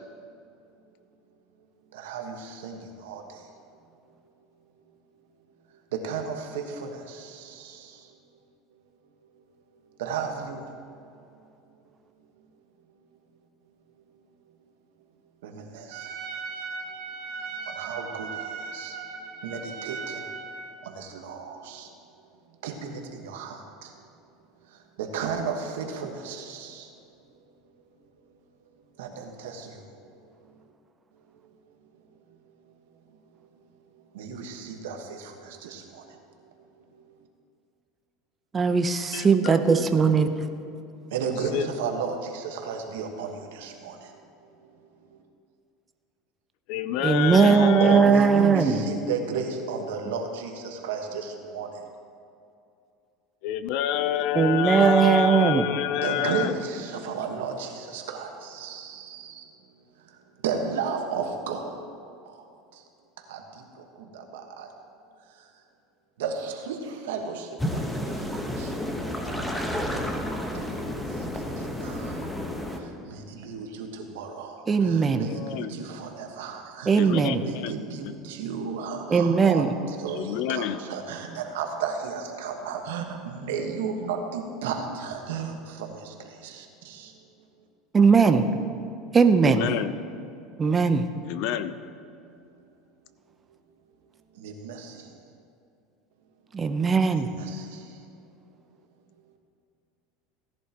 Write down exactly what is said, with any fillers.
that have you singing all day. The kind of faithfulness that have you reminiscing on how good He is, meditating on His laws, keeping it in your heart. The kind of faithfulness that enters you. May you receive that faithfulness this morning. I receive that this morning. May the grace of our Lord Jesus Christ be upon you this morning. Amen. Amen. Receive the grace of the Lord Jesus Christ this morning. Amen. Amen. The grace of our Lord Jesus Christ. The love of God. The sweet fellowship. May it be with you tomorrow. Amen. May it be with you forever. Amen. May it be with you. Amen. And after He has come up, may you not depart from His grace. Amen. Amen. Amen. Amen. May mercy. Amen.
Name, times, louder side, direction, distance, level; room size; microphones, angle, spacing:
voice 1, 2.0-2.8 3.0-3.2 5.9-6.9 10.0-10.6 15.7-16.0 17.8-18.3 18.7-18.9 19.4-20.0 21.0-21.8 22.6-23.0 23.3-23.6 25.0-26.8 29.0-29.6 34.1-35.0 35.6-35.8 41.1-43.3 43.6-43.9 47.5-51.7 56.0-59.3 60.4-61.7 63.3-63.4 64.1-64.7 66.2-66.8 67.1-67.5 68.6-68.7 71.4-71.5 71.8-72.1 73.1-73.9 74.1-74.5 74.8-76.6 77.4-79.7 80.0-80.2 80.5-85.5 86.4-87.0 94.4-94.9 97.3-97.6, right 6 dB, 90° right, 1.4 m, -33 dB
Trumpet, 15.9-20.8, right 5 dB, 65° right, 3.0 m, -37 dB
voice 2, 38.5-40.3 47.0-48.8 54.3-55.6 74.7-75.3 76.9-77.4 79.1-79.7 87.9-88.5 89.1-89.7 90.6-91.0 96.5-97.3, right 5 dB, 25° right, 0.7 m, -19 dB
voice 3, 39.1-40.3 41.4-41.8 46.7-48.1 49.4-49.6 53.4-56.5 75.2-75.8 76.9-77.7 78.0-78.1 80.1-80.8 89.5-90.0 91.3-91.8, left 10 dB, 65° left, 0.6 m, -28 dB
sound 1, 67.6-72.8, left 1 dB, 5° left, 1.2 m, -31 dB
16.5 x 11.0 x 3.0 m
supercardioid pair, 120°, 0 cm